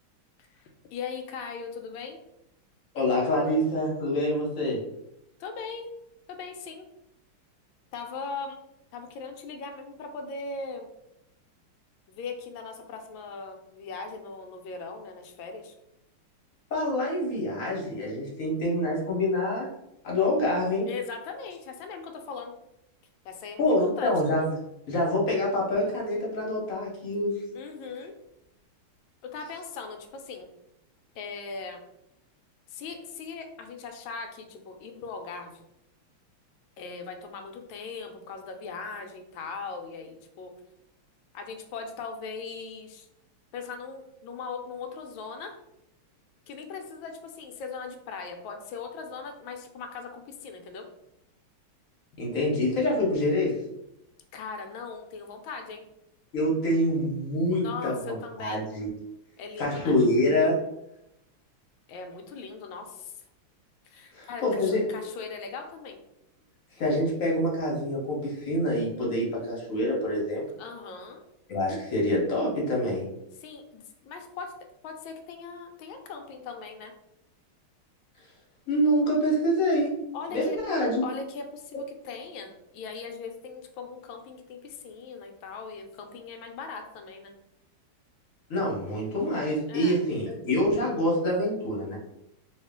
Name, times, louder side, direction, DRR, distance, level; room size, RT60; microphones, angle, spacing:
voice 1, 0.4-2.2 5.4-5.9 6.3-6.9 7.9-8.6 8.9-10.9 12.1-15.7 20.9-22.5 23.2-24.1 27.5-28.2 29.2-30.5 31.1-31.8 32.7-35.6 36.8-40.5 41.3-43.1 43.5-45.6 46.5-50.9 54.3-55.9 57.6-58.7 59.4-60.0 61.9-63.2 63.8-66.0 70.6-71.2 73.4-74.6 74.8-76.9 80.1-80.6 81.0-87.3 89.7-90.0, left 4 dB, 75° left, 5 dB, 1.3 m, -39 dB
voice 2, 2.9-4.8 16.7-19.7 20.0-20.9 23.6-24.5 24.9-27.3 52.2-53.5 56.3-58.9 59.6-60.6 64.1-64.8 66.8-70.4 71.5-73.1 78.7-79.9 80.3-81.0 88.5-92.0, left 1 dB, 50° left, -3 dB, 1.1 m, -26 dB
3.1 x 2.7 x 3.5 m, 0.82 s
omnidirectional pair, 2.3 m